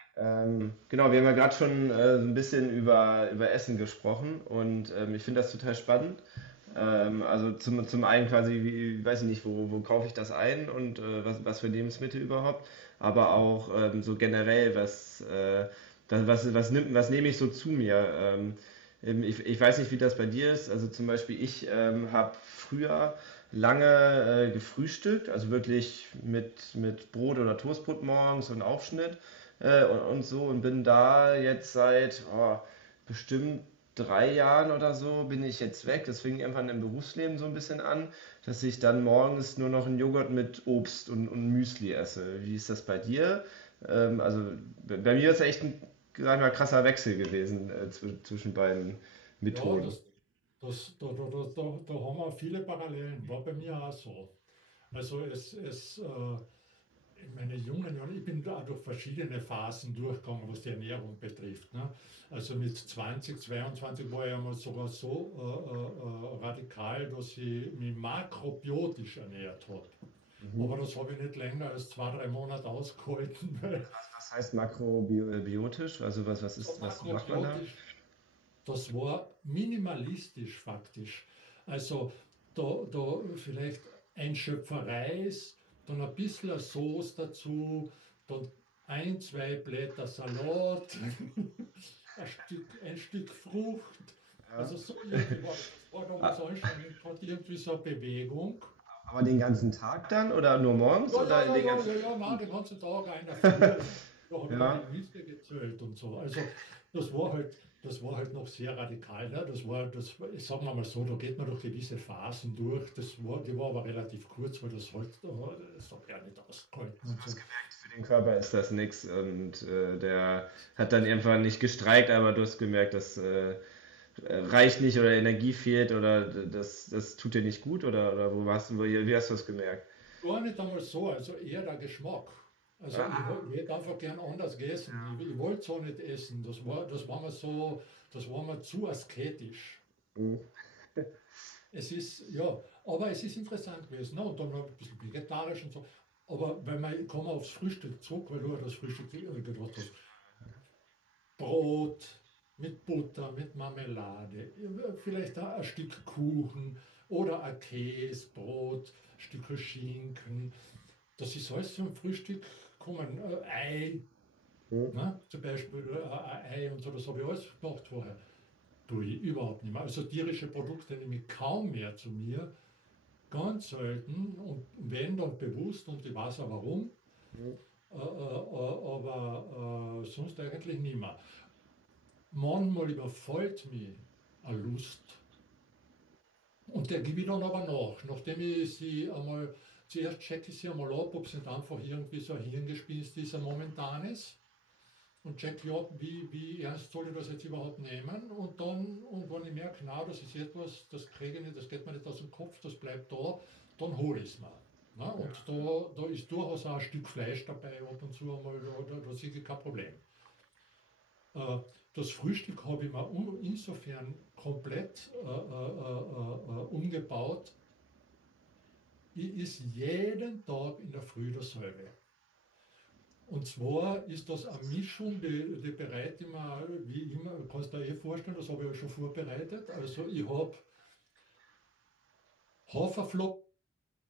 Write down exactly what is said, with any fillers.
Ähm, genau, wir haben ja gerade schon äh, so ein bisschen über, über Essen gesprochen und ähm, ich finde das total spannend. Ähm, also zum, zum einen quasi, wie, weiß ich nicht, wo, wo kaufe ich das ein und äh, was, was für Lebensmittel überhaupt, aber auch ähm, so generell, was, äh, das, was, was, nimm, was nehme ich so zu mir? Ähm, ich, ich weiß nicht, wie das bei dir ist. Also zum Beispiel, ich ähm, habe früher lange äh, gefrühstückt, also wirklich mit, mit Brot oder Toastbrot morgens und Aufschnitt äh, und, und so und bin da jetzt seit oh, bestimmt drei Jahren oder so bin ich jetzt weg. Das fing irgendwann im Berufsleben so ein bisschen an, dass ich dann morgens nur noch einen Joghurt mit Obst und, und Müsli esse. Wie ist das bei dir? Ähm, also bei mir ist echt ein, sag ich mal, krasser Wechsel gewesen äh, zw- zwischen beiden Ja, Methoden. das, das, da, da, da, da, da haben wir viele Parallelen. War bei mir auch so. Also es, es äh, in meinen jungen Jahren, ich bin da durch verschiedene Phasen durchgegangen, was die Ernährung betrifft. Ne? Also mit zwanzig, zweiundzwanzig war ich einmal sogar so äh, äh, äh, radikal, dass ich mich makrobiotisch ernährt habe. Aber Mhm. das habe ich nicht länger als zwei, drei Monate ausgehalten, weil Was heißt makrobiotisch? Also was, was so ist, was macht man da? makrobiotisch, das war minimalistisch faktisch. Also da, da vielleicht ein Schöpfer Reis, dann ein bisschen Sauce dazu, dann ein, zwei Blätter Salat, ein Stück, ein Stück Frucht. Ja. Also so irgendwie war das. Das war damals Ah, anstrengend, hat irgendwie so eine Bewegung. Aber den ganzen Tag dann oder nur morgens Ja, ja, oder ja, den ja, ganzen... ja, ja, nein, den ganzen Tag auch in der Früh. Da habe ich mir Ja, die Nüsse gezählt und so. Also das war halt, das war halt noch sehr radikal. Ne? Das war, das, sagen wir mal so, da geht man durch gewisse Phasen durch. Das war, die war aber relativ kurz, weil das halt, äh, das habe ich ja nicht ausgehalten und so. für den Körper ist das nix und äh, der hat dann irgendwann nicht gestreikt, aber du hast gemerkt, das äh, reicht nicht oder Energie fehlt oder das, das tut dir nicht gut oder, oder wo warst du, wie wie hast du das gemerkt? Gar nicht einmal so, also eher der Geschmack. Also ich, woll- ich hätte einfach gern anders gegessen. Ich, ich wollte so nicht essen. Das war, das war mir so, das war mir zu asketisch. Mhm. Es ist, ja, aber es ist interessant gewesen. Ne? Und dann noch ein bisschen vegetarisch und so. Aber wenn man, ich komme aufs Frühstück zurück, weil du ja das Frühstück äh, gedacht hast. Brot mit Butter, mit Marmelade, vielleicht auch ein Stück Kuchen oder ein Käse, Brot, Stücke Schinken. Das ist alles zum Frühstück gekommen. Äh, Ei, Mhm. ne? Zum Beispiel äh, ein Ei und so, das habe ich alles gemacht vorher. Tue ich überhaupt nicht mehr. Also tierische Produkte nehme ich kaum mehr zu mir, ganz selten und wenn dann bewusst und ich weiß auch warum, Mhm. äh, äh, äh, aber äh, sonst eigentlich nicht mehr. Manchmal überfällt mich eine Lust und der gebe ich dann aber nach. Nachdem ich sie einmal, zuerst checke ich sie einmal ab, ob es nicht einfach irgendwie so ein Hirngespinst ist, ein momentanes. Und checke ab, wie, wie ernst soll ich das jetzt überhaupt nehmen. Und dann, und wenn ich merke, na, das ist etwas, das kriege ich nicht, das geht mir nicht aus dem Kopf, das bleibt da, dann hole ich es mir. Na, und da, da ist durchaus auch ein Stück Fleisch dabei, ab und zu einmal, da, da, da sehe ich kein Problem. Äh, Das Frühstück habe ich mir um, insofern komplett äh, äh, äh, äh, umgebaut. Ich esse jeden Tag in der Früh dasselbe. Und zwar ist das eine Mischung, die, die bereite ich mir, wie immer, kannst du dir eh vorstellen, das habe ich ja schon vorbereitet. Also ich habe Haferflocken,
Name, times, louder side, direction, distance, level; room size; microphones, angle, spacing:
voice 1, 0.0-18.7 19.0-32.8 33.1-33.6 34.0-45.8 46.1-49.0 49.4-49.9 70.4-70.7 73.9-77.6 90.3-90.4 92.1-92.2 94.5-94.7 95.1-95.7 96.2-96.9 98.9-101.8 102.3-102.4 103.3-104.1 104.5-104.9 106.3-106.5 117.2-123.7 124.2-129.8 132.9-133.4 134.9-135.2 140.2-140.4 141.0-141.1 141.4-141.6 149.8-149.9 164.7-164.9 177.3-177.6, right 5 dB, 90° right, 0.4 m, -29 dB
voice 2, 49.5-50.0 50.6-54.3 54.6-56.4 56.7-56.8 57.2-69.8 70.3-74.2 76.6-77.8 78.6-82.2 82.5-85.5 85.9-88.5 88.9-98.7 101.1-103.8 104.3-117.7 121.0-121.1 130.2-132.5 132.8-139.8 141.7-146.0 146.3-150.1 151.4-152.2 152.6-160.9 161.2-164.0 164.9-168.4 168.9-172.6 173.3-176.9 177.9-181.5 182.3-184.0 184.4-185.2 186.7-194.3 195.2-204.6 204.9-210.3 211.3-217.4 219.1-221.9 222.7-222.9 223.3-230.5 230.8-230.9 232.7-233.3, right 2 dB, 40° right, 1.4 m, -38 dB
5.7 x 3.1 x 2.3 m
head